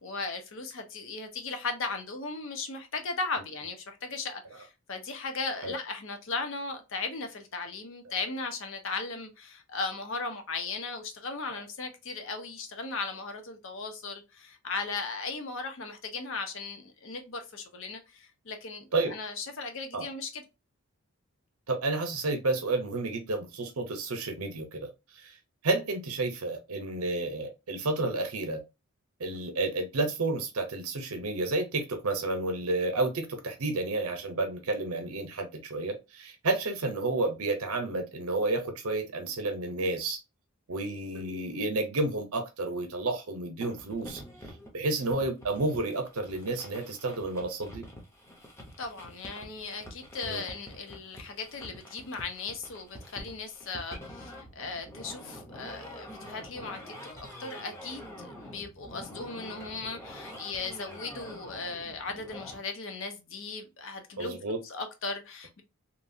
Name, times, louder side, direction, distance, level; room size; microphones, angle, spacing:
voice 1, 0.0-20.4 48.8-64.4 64.6-65.6, left 4 dB, 60° left, 0.6 m, -37 dB
voice 2, 21.7-25.4 25.6-28.6 29.2-40.2 40.7-44.2 44.7-47.8 50.2-50.4 59.6-59.7 64.2-64.6, right 2 dB, 75° right, 0.7 m, -31 dB
sound 1, 43.6-62.6, equal, 10° left, 0.6 m, -46 dB
3.0 x 2.3 x 2.5 m
head